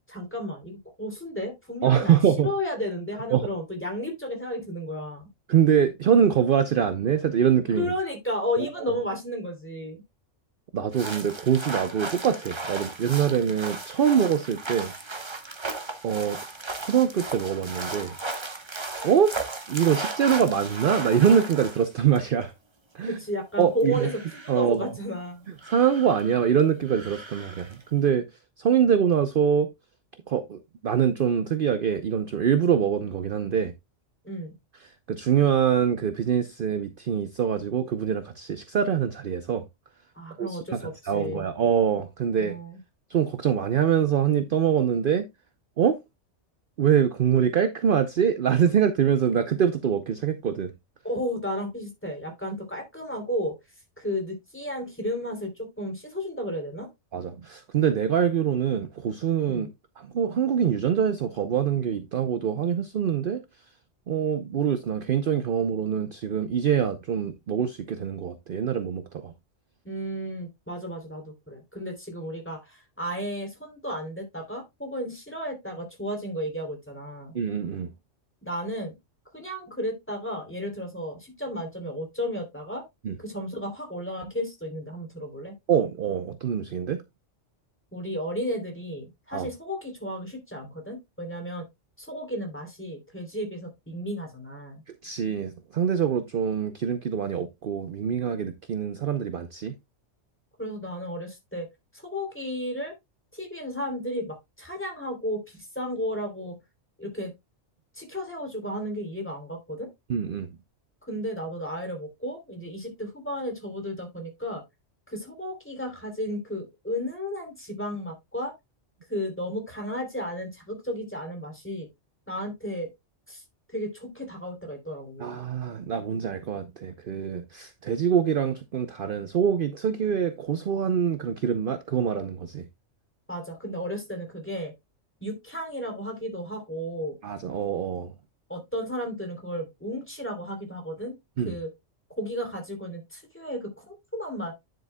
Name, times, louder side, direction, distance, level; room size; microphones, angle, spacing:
voice 1, 0.1-5.3 7.7-10.0 23.0-25.5 34.2-34.5 40.1-41.4 42.4-42.8 51.0-53.6 54.0-56.9 59.5-59.7 69.8-77.3 78.4-78.9 79.3-82.8 83.2-85.5 87.9-91.6 92.0-94.8 100.6-101.7 101.9-102.9 103.3-106.5 107.0-107.3 107.9-109.9 111.1-114.6 115.1-118.5 119.1-121.9 122.3-122.9 123.3-123.4 123.7-125.4 133.3-134.7 135.2-137.1 138.5-141.2 141.4-141.7 142.2-144.5, equal, 10° left, 3.0 m, -33 dB
voice 2, 1.8-2.5 3.3-3.4 5.5-7.9 8.6-8.7 10.7-14.9 16.0-16.4 16.8-18.2 19.0-19.3 19.7-22.5 22.9-23.2 23.6-24.1 24.5-24.9 25.7-28.3 28.6-29.7 30.3-33.7 35.1-39.6 40.4-42.6 43.1-45.3 45.8-46.0 46.8-50.7 57.1-59.7 60.0-63.4 64.1-69.3 77.3-77.9 83.0-83.2 85.7-87.0 89.3-89.5 95.0-99.7 110.1-110.5 125.2-132.7 137.2-138.1 141.4-141.6, right 8 dB, 55° right, 0.8 m, -24 dB
sound 1, 10.9-22.2 23.6-24.7 25.6-26.5 26.9-27.8, right 3 dB, 25° right, 1.0 m, -36 dB
9.8 x 7.8 x 2.2 m
omnidirectional pair, 1.3 m